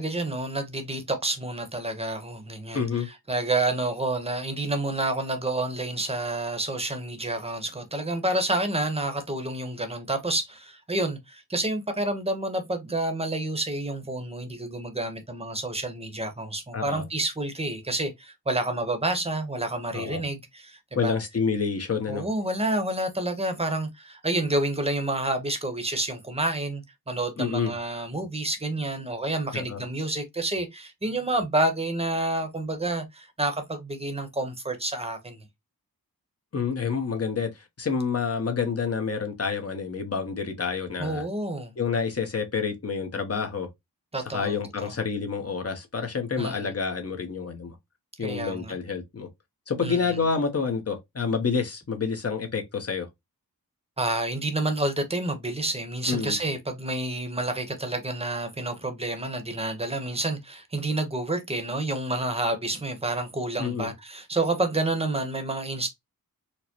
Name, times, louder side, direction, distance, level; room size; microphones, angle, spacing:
voice 1, 0.0-21.1 22.1-35.4 41.0-41.7 44.1-44.9 46.4-46.7 48.2-48.8 49.8-50.2 54.0-65.9, right 2 dB, 15° right, 0.9 m, -29 dB
voice 2, 2.7-3.1 16.7-17.0 19.9-20.2 21.0-22.3 27.4-27.7 29.5-29.8 36.5-41.2 41.8-43.7 44.3-47.7 48.2-49.3 49.7-53.1 56.1-56.4 63.6-63.9, left 5 dB, 40° left, 0.9 m, -28 dB
4.4 x 2.1 x 2.8 m
wide cardioid pair, 115°, 37 cm